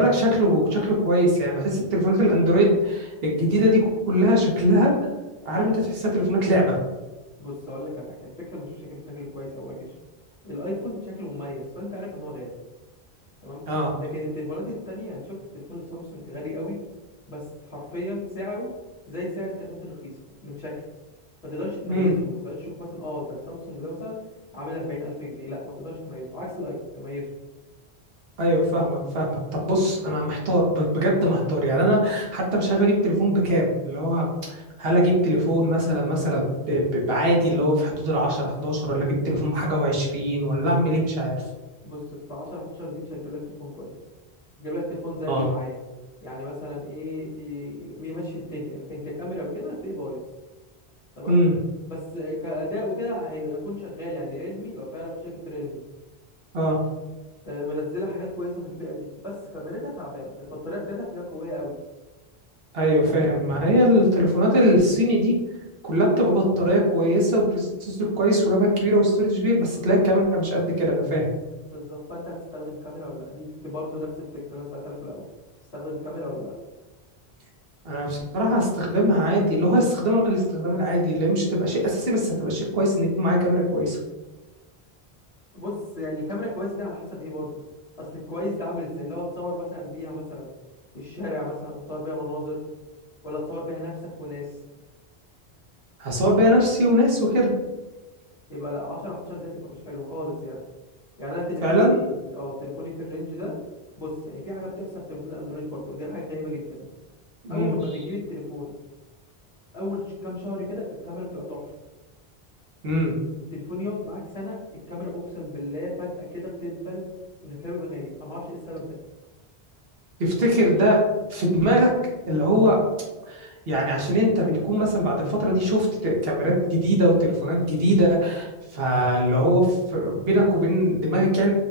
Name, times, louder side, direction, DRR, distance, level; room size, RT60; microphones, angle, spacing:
voice 1, 0.0-4.9 5.4-6.8 13.7-13.9 21.9-22.1 28.4-41.4 45.3-45.5 51.3-51.6 56.5-56.8 62.7-65.4 65.8-71.3 77.8-84.0 96.0-97.5 101.6-101.9 107.4-107.7 112.8-113.1 120.2-121.0 121.3-121.9 122.3-122.8 123.3-131.5, equal, 65° right, -2 dB, 1.2 m, -21 dB
voice 2, 7.4-9.9 10.4-12.5 13.4-13.6 13.9-16.8 17.3-18.7 19.1-20.1 20.4-20.8 21.4-24.2 24.5-27.3 41.8-43.9 44.6-45.8 46.2-50.2 51.1-51.3 51.9-55.8 57.4-61.7 62.8-63.2 71.7-75.2 75.7-76.5 85.5-87.6 88.0-90.5 90.9-92.6 93.2-94.6 98.5-100.6 101.2-103.5 104.0-106.8 107.5-108.7 109.7-111.7 113.5-114.6 114.9-117.0 117.4-118.9, left 1 dB, 70° left, -11 dB, 1.4 m, -34 dB
4.3 x 2.3 x 2.7 m, 1.1 s
omnidirectional pair, 1.1 m